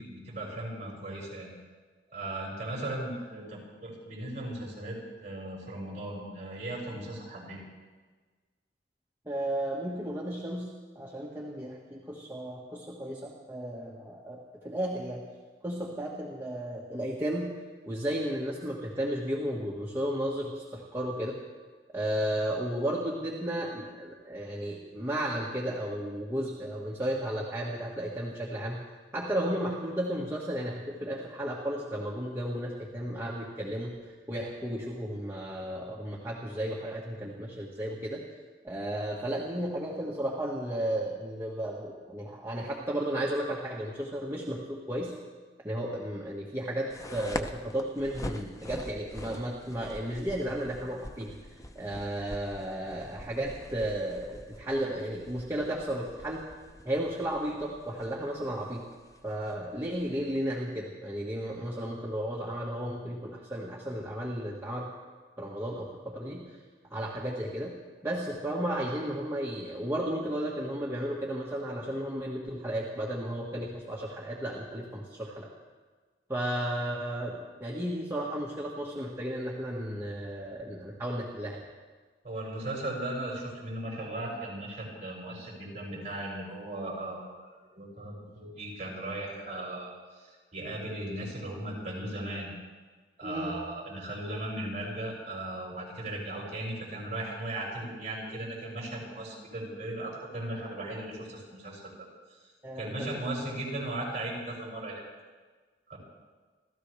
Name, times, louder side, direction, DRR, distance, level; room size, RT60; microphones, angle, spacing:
voice 1, 0.0-1.5 2.1-7.6 82.2-92.5 93.2-101.9 102.8-105.0 105.9-106.0, right 1 dB, 40° right, -4 dB, 6.4 m, -37 dB
voice 2, 9.2-14.4 14.6-15.2 15.6-17.6 17.9-21.4 21.9-28.8 29.1-38.2 38.6-45.1 45.6-51.4 51.7-56.4 56.8-58.9 59.2-64.9 65.4-66.5 66.9-67.8 68.0-75.5 76.3-81.6 93.2-93.5 102.6-103.4, right 1 dB, 15° right, -5 dB, 1.7 m, -34 dB
sound 1, 46.9-60.4, left 1 dB, 20° left, 0.7 m, -44 dB
29.0 x 14.0 x 3.4 m, 1.4 s
head